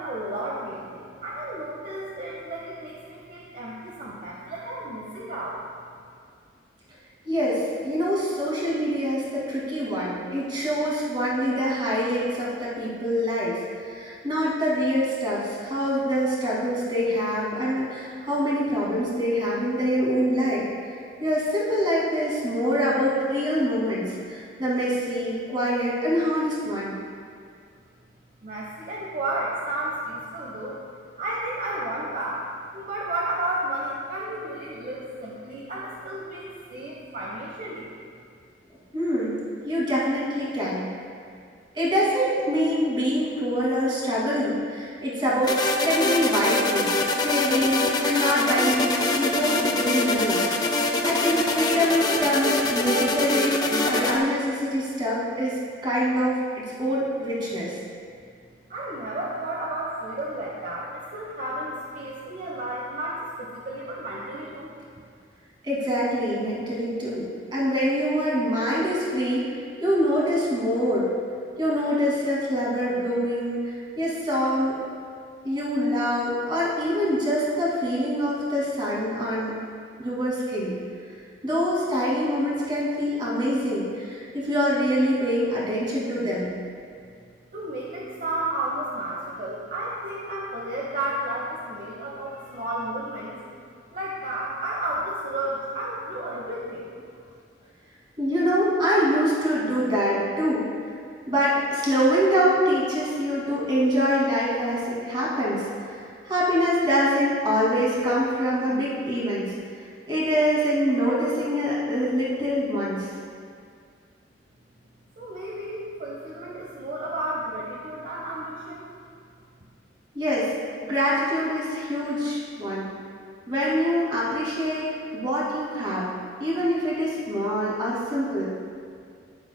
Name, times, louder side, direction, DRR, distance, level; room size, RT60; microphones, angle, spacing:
voice 1, 0.0-5.6 28.4-30.8 31.2-32.5 32.7-37.9 58.7-64.7 87.5-93.3 93.9-96.8 115.2-118.8, right 1 dB, 50° right, -4 dB, 1.0 m, -32 dB
voice 2, 7.3-20.6 21.2-27.0 38.9-40.8 41.7-50.4 51.0-57.8 65.6-71.1 71.6-74.9 75.4-79.5 80.0-80.8 81.4-86.5 98.2-100.7 101.3-109.5 110.1-113.1 120.1-120.5 120.8-122.9 123.5-126.1 126.4-128.5, equal, 25° right, -6 dB, 2.3 m, -25 dB
sound 1, 45.4-54.2, left 2 dB, 20° left, 0.6 m, -24 dB
12.0 x 10.5 x 2.2 m, 2.2 s
head